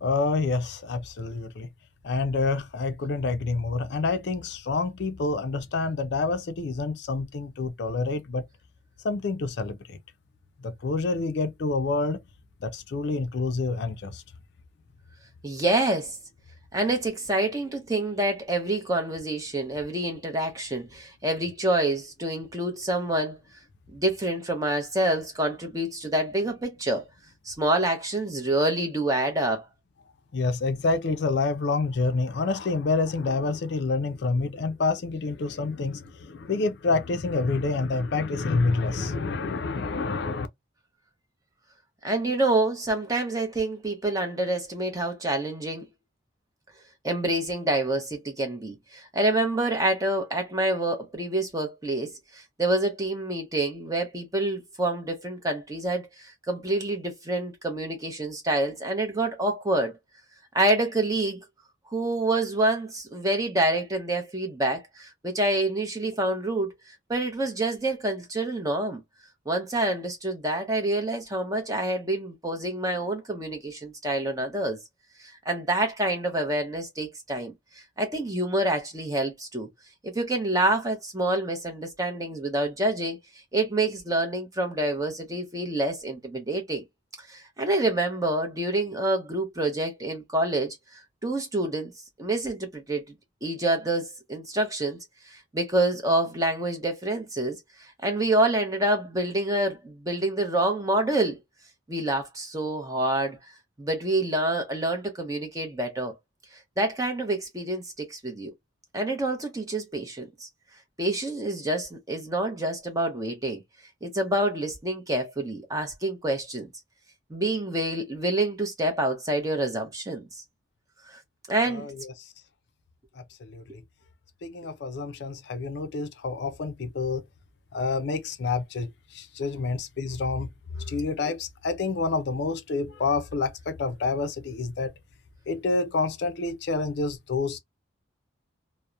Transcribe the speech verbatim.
Uh, yes, absolutely. And uh, I couldn't agree more. And I think strong people understand that diversity isn't something to tolerate, but something to celebrate. The closer we get to a world that's truly inclusive and just. Yes, and it's exciting to think that every conversation, every interaction, every choice to include someone different from ourselves contributes to that bigger picture. Small actions really do add up. Yes, exactly. It's a lifelong journey. Honestly, embarrassing diversity, learning from it, and passing it into some things we keep practicing every day, and the impact is limitless. And you know, sometimes I think people underestimate how challenging embracing diversity can be. I remember at a at my work, previous workplace, there was a team meeting where people from different countries had completely different communication styles, and it got awkward. I had a colleague who was once very direct in their feedback, which I initially found rude, but it was just their cultural norm. Once I understood that, I realized how much I had been imposing my own communication style on others. And that kind of awareness takes time. I think humor actually helps too. If you can laugh at small misunderstandings without judging, it makes learning from diversity feel less intimidating. And I remember during a group project in college, two students misinterpreted each other's instructions because of language differences, and we all ended up building a building the wrong model. We laughed so hard, but we lear- learned to communicate better. That kind of experience sticks with you, and it also teaches patience. Patience is just is not just about waiting. It's about listening carefully, asking questions, being will, willing to step outside your assumptions. Uh, And yes, absolutely. Speaking of assumptions, have you noticed how often people uh, make snap ju- judgments based on stereotypes? I think one of the most uh, powerful aspect of diversity is that it uh, constantly challenges those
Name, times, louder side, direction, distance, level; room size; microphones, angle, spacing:
voice 1, 0.0-1.7 2.0-8.4 9.0-10.0 10.6-12.2 12.6-14.2 30.3-40.5 121.7-122.3 123.2-123.8 124.4-127.2 127.7-130.5 130.9-134.9 135.5-137.6, left 3 dB, 55° left, 0.4 m, -28 dB
voice 2, 15.4-16.2 16.7-23.4 23.9-27.1 27.4-29.7 42.0-45.9 47.0-60.0 60.5-61.4 61.9-69.0 69.5-74.8 75.2-77.5 78.0-79.7 80.0-83.2 83.5-86.8 87.2-91.9 92.2-93.0 93.4-95.0 95.3-101.4 101.9-103.4 103.8-106.1 106.8-108.5 108.9-110.5 111.0-113.6 114.0-116.7 117.3-120.4 121.1-121.2 121.5-121.9, right 1 dB, 15° right, 0.6 m, -27 dB
2.8 x 2.0 x 2.3 m
head